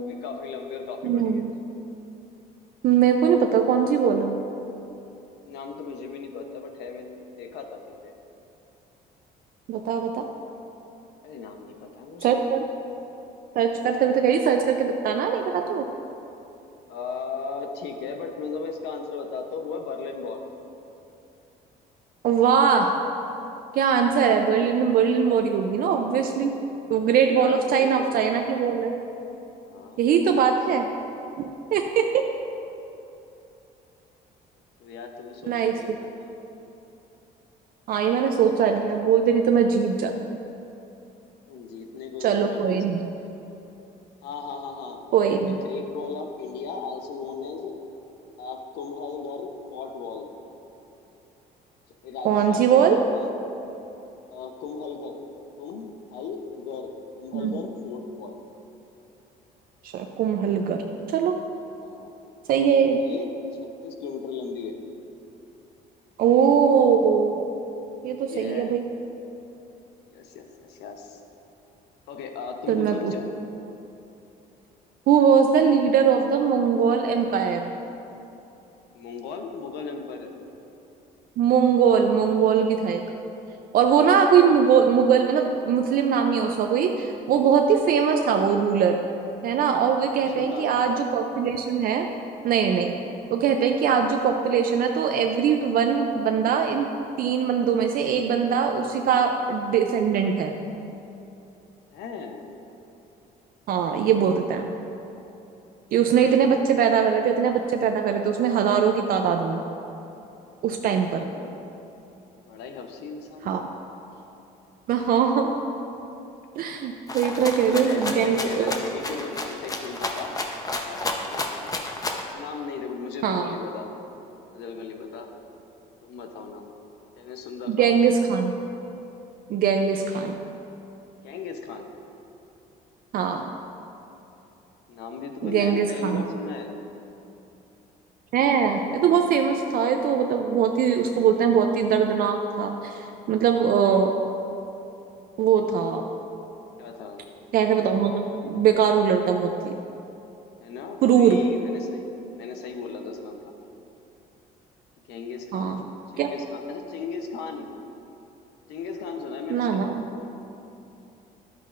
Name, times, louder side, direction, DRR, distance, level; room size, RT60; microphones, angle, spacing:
voice 1, 0.0-1.4 5.4-8.1 11.2-12.4 16.9-20.4 27.2-28.0 29.7-30.5 34.8-36.3 41.4-43.3 44.2-45.0 45.5-47.8 48.4-50.3 52.0-53.3 54.3-55.2 55.6-58.4 61.8-62.1 63.0-64.8 68.2-68.8 70.1-71.2 72.1-73.3 78.9-80.3 90.0-90.7 101.9-102.5 110.7-111.5 112.5-113.5 116.8-117.2 117.6-120.6 120.8-121.7 122.3-123.9 124.5-125.3 126.0-126.7 127.2-128.0 131.2-131.9 134.9-136.7 146.8-147.3 150.6-152.1 152.3-153.5 155.1-155.9 156.1-157.7 158.7-160.0, left 5 dB, 80° left, 5 dB, 0.8 m, -36 dB
voice 2, 1.0-1.5 2.8-4.4 9.7-10.3 12.2-12.6 13.5-15.9 22.2-22.9 23.7-26.5 26.9-28.9 30.0-30.9 31.4-32.3 35.5-36.0 37.9-40.1 42.2-43.0 45.1-45.7 52.2-53.0 57.3-57.6 59.8-60.8 61.1-61.3 62.5-63.0 66.2-67.4 68.0-68.8 72.7-73.1 75.1-77.6 81.4-83.0 83.7-89.0 89.4-92.1 92.4-92.9 93.3-96.9 97.2-100.5 103.7-104.7 105.9-109.6 110.6-111.2 113.4-113.7 114.9-115.5 116.6-118.8 123.2-123.5 127.7-128.5 129.5-130.3 133.1-133.4 135.4-136.2 138.3-144.1 145.4-146.0 147.5-149.7 151.0-151.4 155.5-155.8 156.2-156.3 159.5-160.1, right 7 dB, 60° right, 4 dB, 0.5 m, -21 dB
Rattle (instrument), 117.1-122.3, left 2 dB, 20° left, 0.7 m, -31 dB
11.0 x 8.3 x 2.5 m, 2.9 s
cardioid pair, 110°, 17 cm